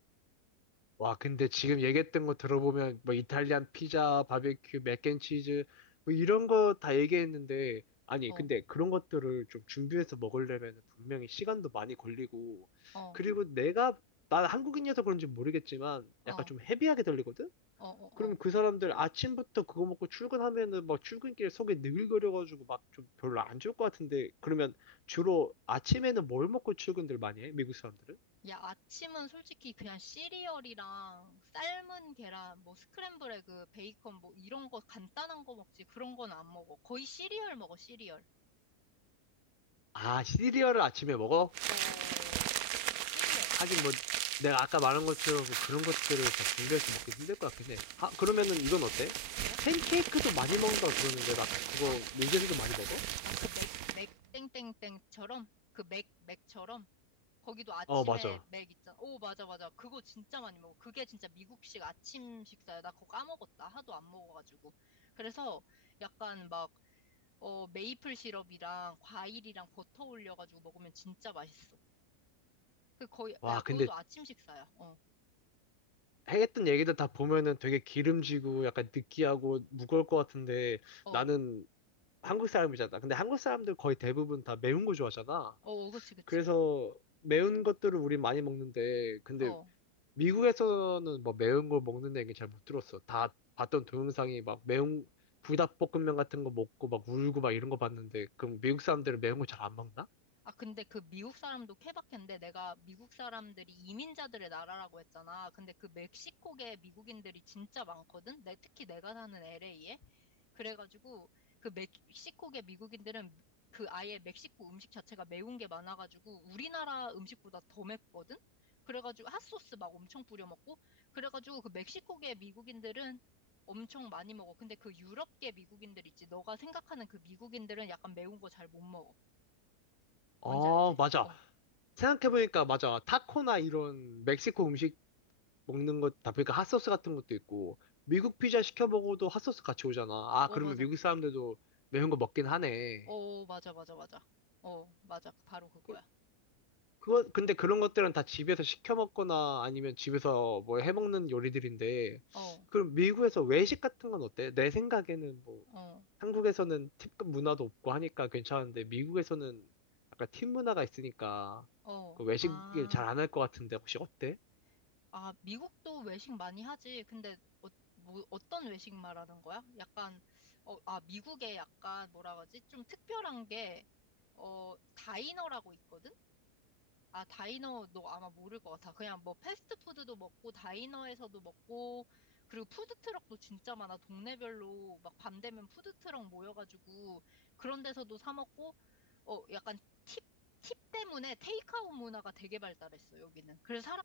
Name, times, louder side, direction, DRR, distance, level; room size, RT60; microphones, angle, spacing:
voice 1, 1.0-7.8 8.1-14.0 14.3-16.1 16.5-17.5 18.2-28.2 39.9-41.5 43.5-44.0 44.4-51.5 51.7-53.0 57.9-58.4 73.4-73.9 76.3-81.6 82.2-85.5 86.3-87.0 87.2-89.5 90.2-93.3 93.6-95.0 95.4-100.1 130.4-131.3 132.0-134.9 135.7-137.7 138.1-141.5 141.9-143.1 147.0-155.6 156.2-159.6 160.3-161.6 162.2-164.4, left 6 dB, 35° left, 1.2 m, -33 dB
voice 2, 17.8-18.4 28.4-38.2 41.7-42.5 43.1-43.6 48.3-48.5 49.4-49.6 51.8-52.0 53.3-55.5 55.7-56.9 57.4-66.7 67.4-71.7 73.0-75.0 81.1-81.3 85.6-86.5 89.4-89.7 100.4-110.2 110.5-111.3 111.6-113.4 113.7-118.4 118.9-123.2 123.7-129.1 130.4-130.8 131.2-131.3 140.5-140.9 143.1-144.2 144.6-146.1 152.3-152.7 155.7-156.1 161.8-163.0 165.1-167.7 168.0-173.8 174.4-176.1 177.1-179.6 179.9-188.7 189.3-189.8 190.1-190.2 190.6-194.0, left 4 dB, 65° left, 2.8 m, -47 dB
sound 1, 41.5-54.1, right 12 dB, 70° right, 1.2 m, -36 dB
open air
omnidirectional pair, 1.7 m